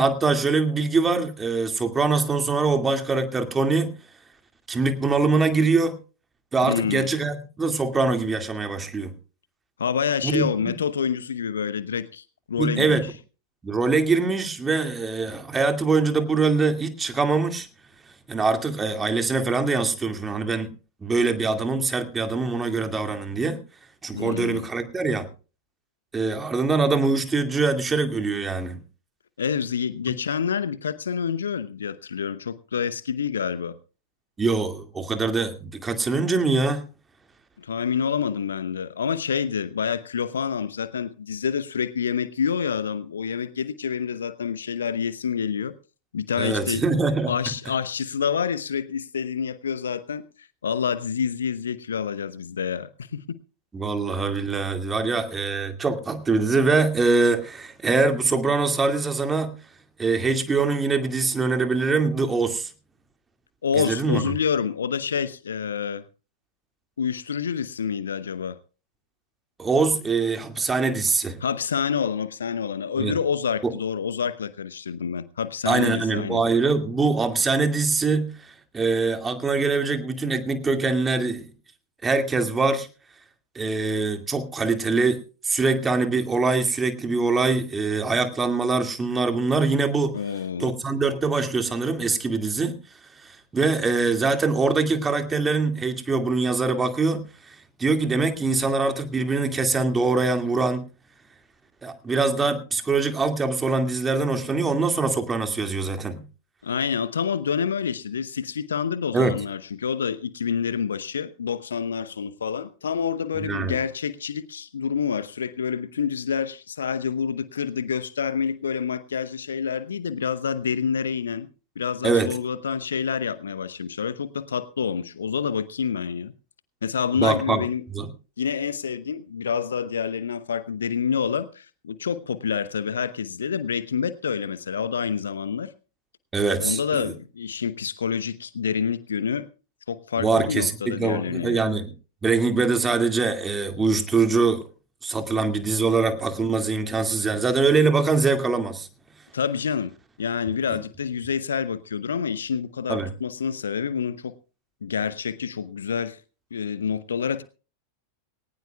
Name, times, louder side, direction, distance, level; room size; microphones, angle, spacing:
voice 1, 0.0-3.9 4.7-6.0 6.5-9.1 10.2-10.7 12.6-13.0 13.6-17.7 18.3-20.7 21.0-23.6 24.0-25.3 26.1-28.8 34.4-36.8 46.4-47.3 53.7-59.5 60.0-62.7 63.8-64.4 69.6-71.4 73.0-73.2 73.6-73.7 75.7-81.5 82.0-82.9 83.6-85.2 85.4-90.2 90.6-92.8 93.2-100.8 101.8-106.2 109.1-109.4 113.4-113.8 122.0-122.3 127.2-127.6 127.9-128.1 136.3-137.0 140.2-141.9 142.2-144.7 145.0-148.9 150.7-150.8 152.9-153.1, right 4 dB, 15° right, 2.2 m, -23 dB
voice 2, 6.6-7.1 9.8-13.0 24.1-24.7 29.4-33.8 37.6-45.7 46.1-46.8 47.3-53.4 63.6-66.0 67.0-68.6 71.4-76.4 90.1-90.7 106.6-121.5 121.8-126.3 126.8-127.8 128.4-135.7 136.6-139.5 139.9-141.6 149.3-154.3 154.8-156.2 156.5-157.4, left 7 dB, 70° left, 0.8 m, -27 dB
19.5 x 18.5 x 2.3 m
figure-of-eight pair, 90°, 0 cm